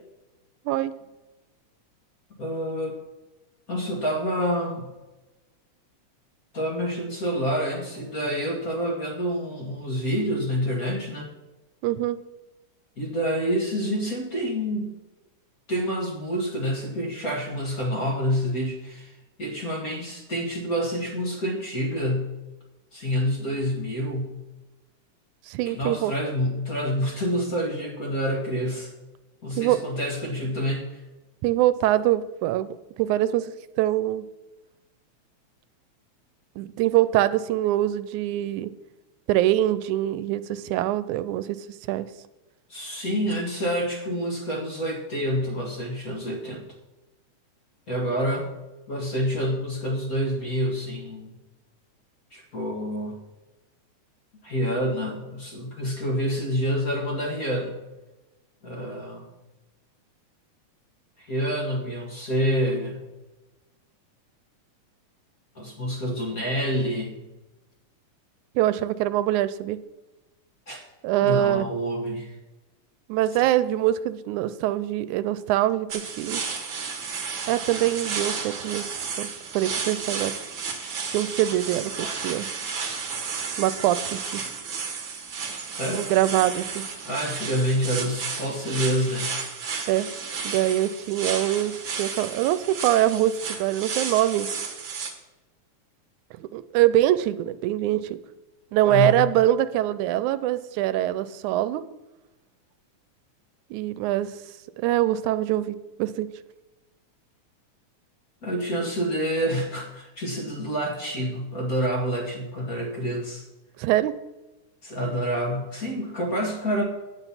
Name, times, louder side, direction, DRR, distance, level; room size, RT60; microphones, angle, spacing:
voice 1, 2.4-3.0 3.7-4.9 6.5-11.3 13.0-15.0 15.7-22.3 22.9-24.4 25.6-28.9 29.4-31.0 42.7-46.6 47.9-48.5 48.9-51.3 52.3-53.2 54.4-57.7 58.6-59.3 61.2-63.0 65.5-67.2 70.7-70.8 71.2-72.3 85.7-86.0 87.0-89.3 98.9-99.2 108.4-113.5 114.8-116.8, equal, 35° left, 0 dB, 1.7 m, -27 dB
voice 2, 11.8-12.2 25.5-26.1 29.6-29.8 31.4-34.3 36.6-38.7 39.3-42.1 68.6-69.8 71.0-71.7 73.1-76.4 77.5-78.9 79.2-80.4 81.1-82.5 83.6-84.4 85.9-86.9 89.9-90.1 90.4-94.5 96.4-98.2 98.7-101.8 103.7-104.4 104.8-106.3 113.8-114.1, right 13 dB, 85° right, 14 dB, 2.0 m, -24 dB
Rustling Leaves, 75.9-95.1, right 5 dB, 50° right, 1.9 m, -33 dB
9.8 x 9.1 x 5.7 m, 1.1 s
omnidirectional pair, 3.4 m